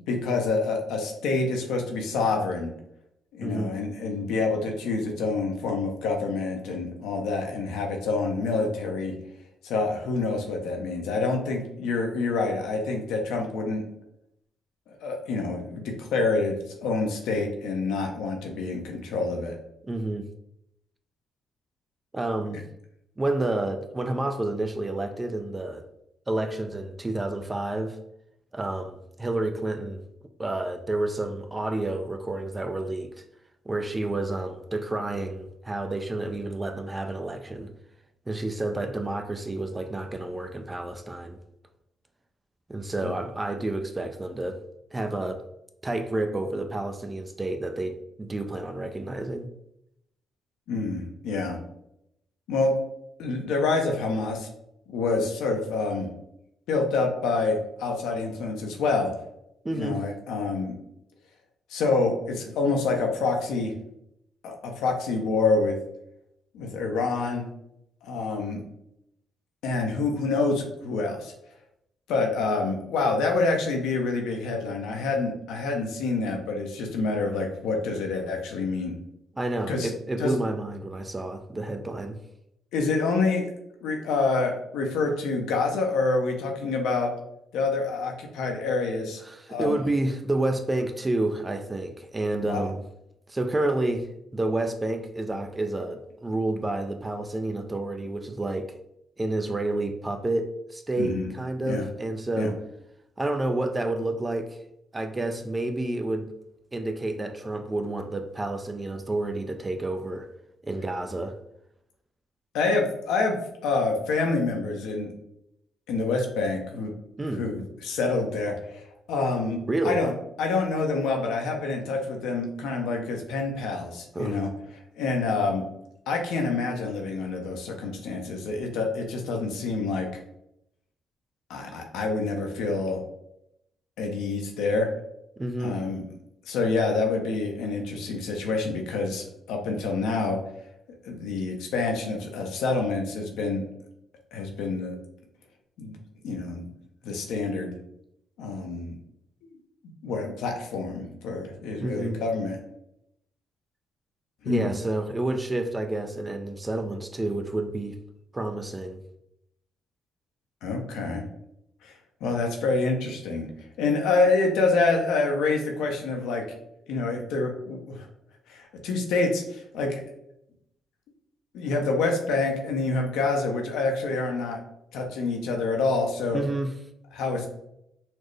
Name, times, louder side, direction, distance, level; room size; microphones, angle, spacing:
voice 1, 0.1-2.7 3.3-9.1 9.6-13.8 15.0-19.6 43.0-43.1 50.7-51.6 52.5-52.8 53.2-54.5 54.9-56.1 56.7-59.1 59.7-60.7 61.7-63.7 64.4-65.8 66.5-67.5 68.0-68.6 69.6-71.3 72.1-78.9 79.7-79.9 80.2-80.3 82.7-83.5 83.8-87.1 87.5-89.2 89.5-89.8 92.5-92.6 101.0-101.3 101.6-101.9 102.4-102.5 112.5-113.4 113.6-115.1 115.9-116.9 117.3-124.5 125.0-125.6 126.1-130.1 131.5-133.0 134.0-134.9 135.6-136.0 136.5-140.4 141.0-143.7 144.3-145.0 145.8-146.0 146.2-146.6 147.0-147.7 148.4-148.9 150.0-152.6 154.4-154.7 160.6-161.2 161.8-161.9 162.2-163.5 163.8-166.4 166.9-168.1 168.5-170.0 171.5-174.6 174.9-176.4 177.1-177.5, left 3 dB, 90° left, 0.6 m, -27 dB
voice 2, 3.4-3.8 19.8-20.3 22.1-22.6 23.2-25.8 26.3-28.0 28.5-30.0 30.4-33.1 33.7-37.7 38.3-41.4 42.7-44.6 44.9-45.4 45.8-49.5 59.6-60.0 79.4-82.2 89.2-92.8 93.3-98.7 99.2-102.6 103.2-104.6 104.9-106.3 106.7-110.3 110.6-111.4 117.2-117.4 119.7-120.0 124.1-124.4 135.4-135.8 151.8-152.2 154.5-157.9 158.3-159.0 176.3-176.7, right 2 dB, 20° right, 0.3 m, -29 dB
4.1 x 2.0 x 3.2 m
cardioid pair, 90°, 0 cm